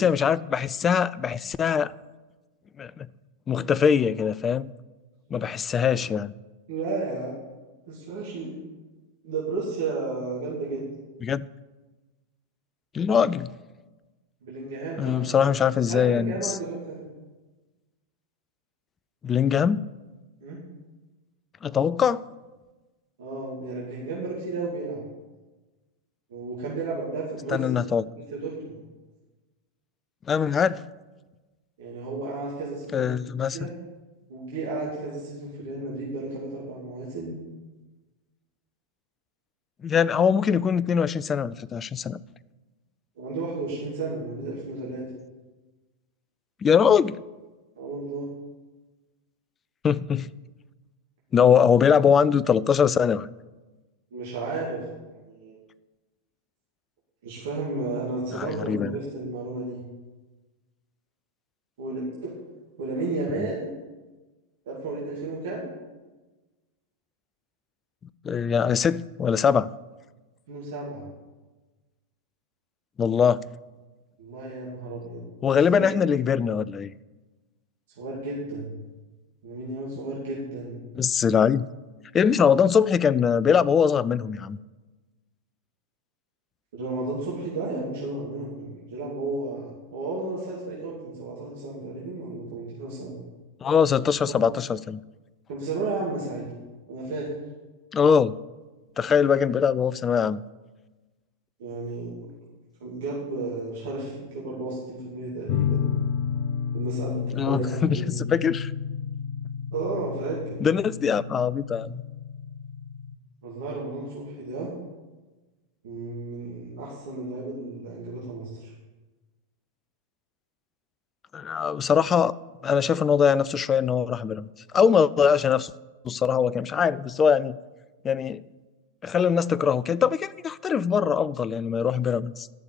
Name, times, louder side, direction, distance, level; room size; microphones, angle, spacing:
voice 1, 0.0-1.9 2.8-3.1 3.5-4.7 5.3-6.3 11.2-11.5 12.9-13.5 15.0-16.6 19.2-19.9 21.6-22.2 27.5-28.1 30.3-30.8 32.9-33.6 39.8-42.2 46.6-47.2 49.8-50.3 51.3-53.3 58.3-59.0 63.4-63.5 68.2-69.7 73.0-73.4 75.4-76.9 81.0-81.7 82.1-84.6 93.6-95.0 97.9-98.3 99.0-100.4 107.3-108.7 110.6-112.0 121.3-122.3 122.6-124.5 124.7-125.7 126.0-127.6 128.0-128.4 129.0-132.5, left 7 dB, 20° left, 0.3 m, -22 dB
voice 2, 6.7-7.4 7.9-8.6 9.2-10.8 14.4-15.4 15.9-17.0 20.4-20.6 23.2-25.0 26.3-27.9 28.3-28.8 31.8-33.2 33.5-33.7 34.3-37.3 43.2-45.1 47.7-48.3 54.1-54.9 55.1-55.6 57.2-59.8 61.8-62.3 62.8-63.7 64.7-65.7 70.5-71.1 74.2-75.2 75.7-75.8 78.0-78.7 79.4-80.8 86.7-93.1 94.3-94.4 95.5-96.5 96.9-97.3 101.6-102.4 102.8-105.9 106.7-108.1 109.7-110.6 113.4-114.7 115.8-118.7, right 3 dB, 55° right, 2.7 m, -33 dB
sound 1, 105.5-113.1, left 7 dB, 50° left, 0.7 m, -31 dB
12.0 x 6.5 x 6.8 m
figure-of-eight pair, 90°, 0 cm